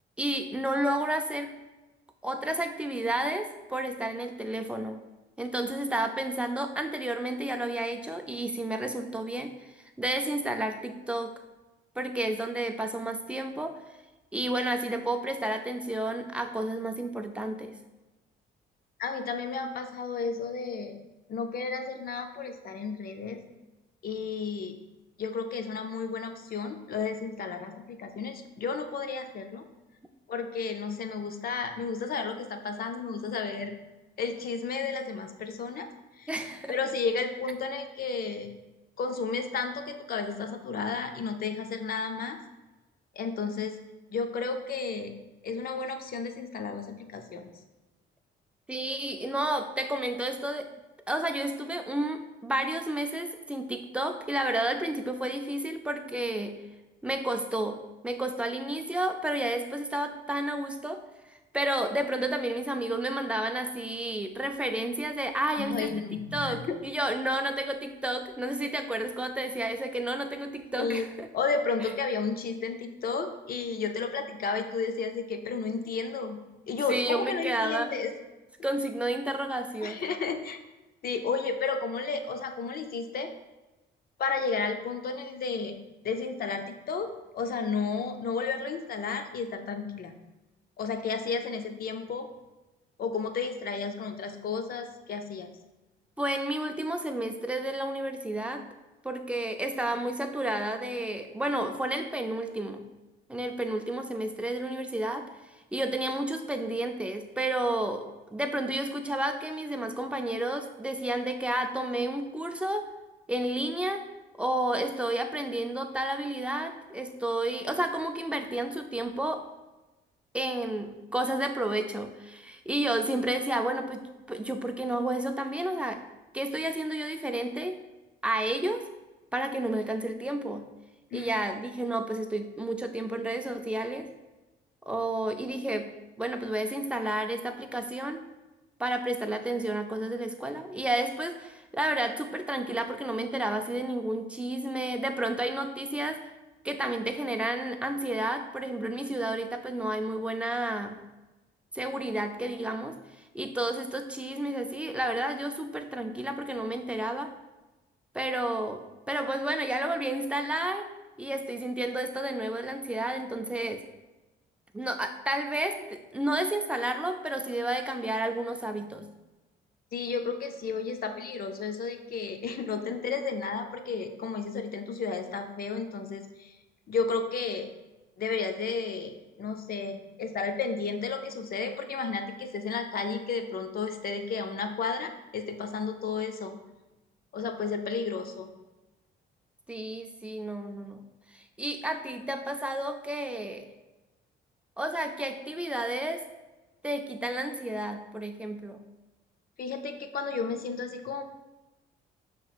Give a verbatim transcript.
y no logro hacer otras actividades por estar en el teléfono. Entonces estaba pensando, anteriormente ya lo había hecho y sí me resultó bien, de desinstalar TikTok porque es donde paso más tiempo y bueno, así le puedo prestar atención a cosas más importantes. A mí también me ha pasado eso de no querer hacer nada por estar en redes y yo creo que es una muy buena opción lo de desinstalar las aplicaciones. Yo no podría hacerlo porque, no sé, me gusta, me gusta saber lo que está pasando, me gusta saber el chisme de las demás personas, pero si llega el punto en el que consumes tanto que tu cabeza está saturada y no te deja hacer nada más, entonces yo creo que es una buena opción desinstalar las aplicaciones. Sí, no, te comento esto de, o sea, yo estuve un, varios meses sin TikTok y la verdad al principio fue difícil porque me costó, me costó al inicio, pero ya después estaba tan a gusto, pero de pronto también mis amigos me mandaban así referencias de, ah, ya viste este Ay, TikTok, y yo, no, no tengo TikTok, no sé si te acuerdas cuando te decía eso, de que no, no tengo TikTok. sí. O de pronto que había un chiste en TikTok y yo te lo platicaba y tú decías de que, pero no entiendo. Y yo, Sí, yo ¿cómo que me no quedaba entiendes? con signo de interrogación. Sí, oye, pero ¿cómo le, o sea, cómo le hiciste para llegar al punto en el de desinstalar TikTok? O sea, no, no volverlo a instalar y estar tranquila. O sea, ¿qué hacías en ese tiempo? ¿O cómo te distraías con otras cosas? ¿Qué hacías? Fue en mi último semestre de la universidad porque estaba muy saturada de, bueno, fue en el penúltimo, en el penúltimo semestre de la universidad y yo tenía muchos pendientes, pero de pronto yo escuchaba que mis demás compañeros decían de que, ah, tomé un curso en línea o estoy aprendiendo tal habilidad, estoy, o sea, como que invertían su tiempo en cosas de provecho. Y yo siempre decía, bueno, pues pues, yo ¿por qué no hago eso también? O sea, ¿qué estoy haciendo yo diferente a ellos para que no me alcance el tiempo? Y ya dije, no, pues estoy mucho tiempo en redes sociales. O- y dije, bueno, pues voy a desinstalar esta aplicación para prestarle atención a cosas de la escuela. Y ya después, la verdad, súper tranquila porque no me enteraba así de ningún chisme. De pronto hay noticias que también te generan ansiedad. Por ejemplo, en mi ciudad ahorita pues no hay muy buena seguridad que digamos. Y todos estos chismes así, la verdad yo súper tranquila porque no me enteraba. Pero, pero pues bueno, ya lo volví a instalar y estoy sintiendo esto de nuevo de la ansiedad. Entonces, no, a- tal vez no desinstalarlo, pero sí deba de cambiar algunos hábitos. Sí, yo creo que sí, oye, está peligroso eso de que no te enteres de nada porque como dices ahorita en tu ciudad está feo, entonces yo creo que deberías de, no sé, estar al pendiente de lo que sucede porque imagínate que estés en la calle y que de pronto esté de que a una cuadra esté pasando todo eso, o sea, puede ser peligroso. Sí, sí, no, no, no. ¿Y a ti te ha pasado que, o sea, qué actividades te quitan la ansiedad, por ejemplo? Fíjate que cuando yo me siento así como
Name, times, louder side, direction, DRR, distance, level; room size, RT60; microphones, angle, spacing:
voice 1, 0.2-1.5 2.2-5.0 5.4-11.3 12.0-13.8 14.3-17.7 36.3-36.7 48.7-50.7 51.1-56.6 57.0-61.0 61.3-65.9 66.3-71.3 71.8-71.9 76.9-78.0 78.6-80.0 96.2-98.7 99.0-102.9 103.3-105.3 105.7-112.8 113.3-114.0 114.4-119.4 120.3-124.0 124.3-126.0 126.3-127.7 128.2-128.8 129.3-130.7 131.1-134.1 134.9-138.2 138.8-146.2 146.6-151.0 151.7-153.0 153.3-157.3 158.1-160.9 161.2-163.8 164.7-169.1 189.7-191.0 191.3-193.6 194.8-196.2 196.8-198.8, right 1 dB, 5° right, 5 dB, 0.4 m, -31 dB
voice 2, 19.0-21.0 21.3-23.4 24.0-24.8 25.2-29.6 30.3-33.8 34.2-35.9 36.2-36.3 36.7-38.6 39.0-42.4 43.2-43.8 44.1-45.2 45.4-47.5 65.5-66.8 70.8-71.1 71.3-78.1 79.8-80.6 81.0-83.3 84.2-90.1 90.8-92.3 93.0-95.5 131.1-131.4 169.9-176.6 176.9-177.7 178.2-186.6 187.3-188.5 199.6-201.2, left 5 dB, 50° left, 7 dB, 0.5 m, -32 dB
5.6 x 3.0 x 2.3 m, 1.1 s
cardioid pair, 90°, 20 cm